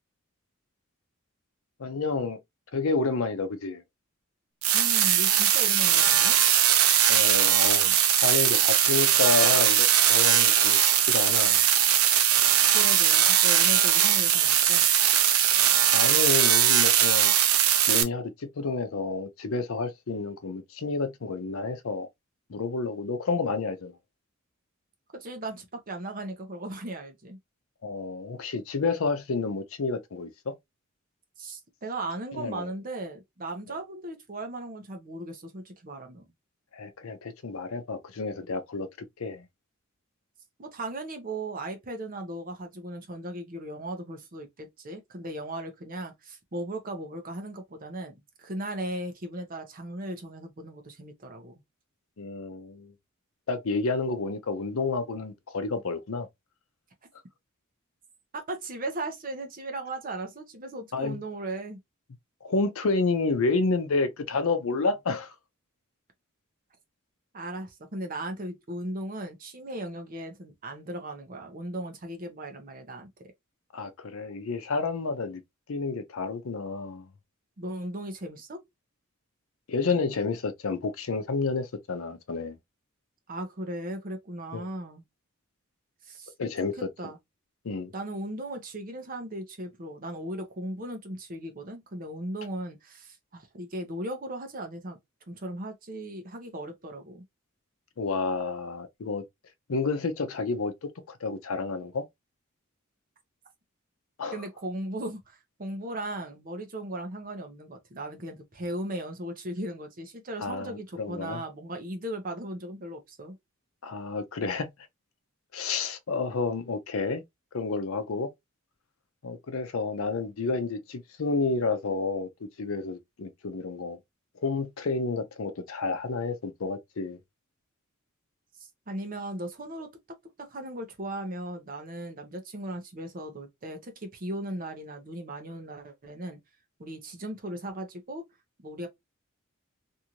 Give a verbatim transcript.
안녕. 되게 오랜만이다, 그지? 음, 이거 진짜 오랜만이거든요. 어, 아, 아니, 이게 바쁘니까 이렇게 대화하는 것도 쉽지가 않아. 그러게요. 왜 오늘 또 무슨 일이 생겼죠? 아니, 요즘 뭐 그냥 괜히 하도 찌뿌둥해서 집에서 할 수 있는 그런 취미 같은 거 있나 해서 물어보려고. 너 그런 거 많이 알잖아. 그치, 난 집 밖에 안 나가니까 그런 거 많이 알지. 어, 혹시 집에서 할 수 있는 뭐 취미 같은 거 있어? 내가 아는 건 추천해줘. 많은데, 남자분들이 좋아할 만한 건 잘 모르겠어, 솔직히 말하면. 에, 그냥 대충 말해봐. 그 중에서 내가 걸러 들을게. 뭐, 당연히 뭐, 아이패드나 너가 가지고 있는 전자기기로 영화도 볼 수도 있겠지. 근데 영화를 그냥 뭐 볼까, 뭐 볼까 하는 것보다는, 그날의 기분에 따라 장르를 정해서 보는 것도 재밌더라고. 음, 딱 얘기하는 거 보니까 운동하고는 거리가 멀구나. 아까 집에서 할 수 있는 취미라고 하지 않았어? 집에서 어떻게 아, 운동을 해? 홈 트레이닝이 왜 있는데 그 단어 몰라? 알았어. 근데 나한테 운동은 취미의 영역에서 안 들어가는 거야. 운동은 자기 개발이란 말이야, 나한테. 아, 그래. 이게 사람마다 느끼는 게 다르구나. 넌 운동이 재밌어? 예전엔 재밌었지. 복싱 삼 년 했었잖아, 전에. 아, 그래. 응, 그랬구나. 그때 재밌었지. 좋겠다. 응. 나는 운동을 즐기는 사람들이 제일 부러워. 난 오히려 공부는 좀 즐기거든? 근데 운동은 아, 이게 노력으로 하지 않는 이상 좀처럼 하지, 하기가 어렵더라고. 와, 이거 은근슬쩍 자기 머리 똑똑하다고 자랑하는 거? 근데 공부, 공부랑 머리 좋은 거랑 상관이 없는 것 같아. 나는 그냥 그 배움의 연속을 즐기는 거지. 실제로 아, 성적이 그런 거야? 좋거나 뭔가 이득을 받아본 적은 별로 없어. 아, 그래? 어, 음, 오케이. 그런 걸로 하고. 어, 그래서 나는 네가 이제 집순이라서 또 집에서 좀 이런 거 홈 트레이닝 같은 것도 잘 하나 해서 물어봤지. 아니면 너 손으로 뚝딱뚝딱 하는 걸 좋아하면 나는 남자친구랑 집에서 놀 때 특히 비 오는 날이나 눈이 많이 오는 날에는 우리 지점토를 사가지고 뭐 우리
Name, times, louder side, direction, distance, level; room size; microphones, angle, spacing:
voice 1, 1.8-2.4 2.7-3.8 7.1-7.9 8.2-11.6 15.9-17.3 17.9-22.1 22.5-23.9 27.8-30.6 32.3-32.7 36.7-38.9 39.2-39.4 52.2-52.9 53.5-56.3 60.9-61.2 62.4-65.3 73.7-75.4 75.7-77.1 79.7-82.6 84.5-84.7 86.4-86.9 87.6-87.9 98.0-99.2 99.7-102.0 104.2-104.4 110.4-111.4 113.8-114.7 115.5-117.2 117.5-118.3 119.2-122.3 122.6-124.0 124.4-127.2, left 4 dB, 75° left, 0.6 m, -30 dB
sound 1, 4.6-18.0, right 10 dB, 90° right, 0.5 m, -20 dB
voice 2, 4.7-6.4 12.6-14.9 25.1-27.4 31.4-36.2 40.6-51.5 58.3-61.8 67.3-73.1 77.6-78.6 83.3-85.0 86.0-86.3 86.8-87.2 87.9-95.0 95.3-97.2 104.3-113.4 128.9-129.9 130.4-136.4 136.8-138.3 138.6-138.9, right 1 dB, 40° right, 0.7 m, -37 dB
2.6 x 2.5 x 2.9 m
head